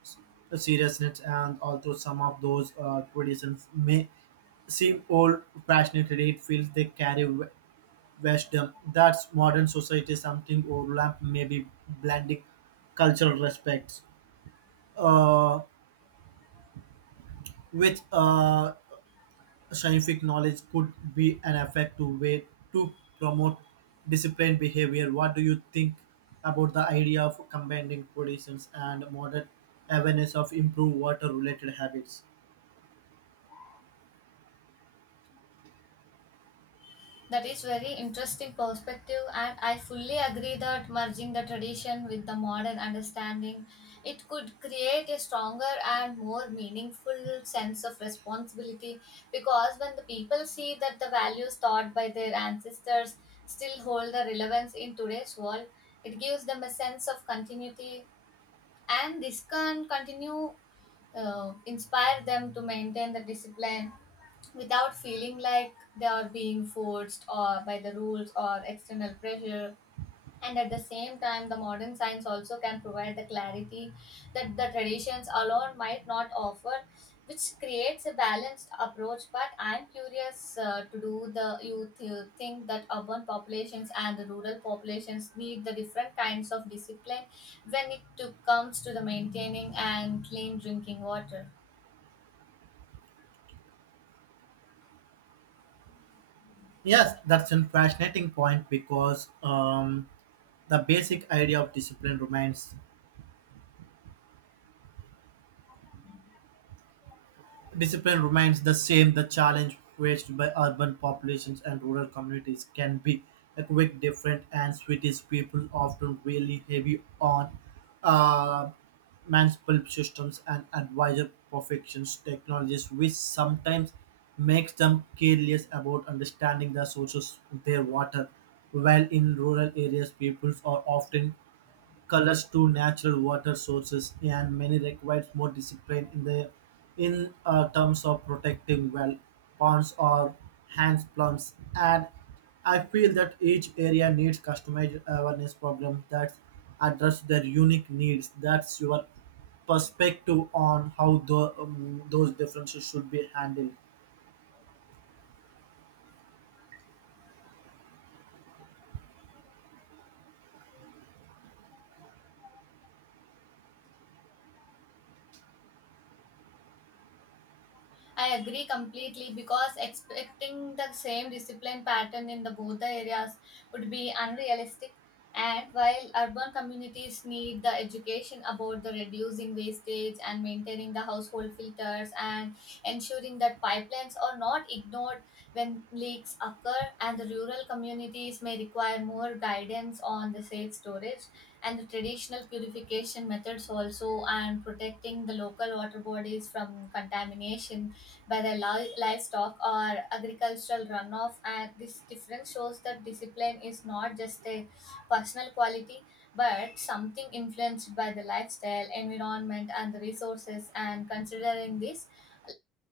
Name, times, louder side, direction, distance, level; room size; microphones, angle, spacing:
voice 1, 0.5-4.1 4.7-5.4 5.7-7.5 8.2-11.6 12.0-12.4 13.0-14.0 15.0-15.6 17.7-18.7 19.7-22.4 22.7-22.9 23.2-23.6 24.1-25.9 26.4-29.4 29.9-32.2 96.8-100.0 100.7-102.6 107.7-113.2 113.6-117.5 118.0-118.7 119.3-123.9 124.4-128.3 128.7-131.3 132.1-136.5 137.0-139.2 139.6-140.3 140.7-141.4 141.7-142.1 142.6-146.3 146.8-149.0 149.7-153.7, right 13 dB, 70° right, 0.3 m, -27 dB
voice 2, 36.8-53.1 53.6-55.7 56.0-58.0 58.9-60.5 61.1-69.7 70.4-91.5 106.0-106.2 107.5-107.6 162.4-162.5 168.2-174.9 175.3-206.0 206.3-212.5, left 4 dB, 45° left, 1.2 m, -33 dB
3.2 x 3.1 x 3.4 m
figure-of-eight pair, 55°, 0 cm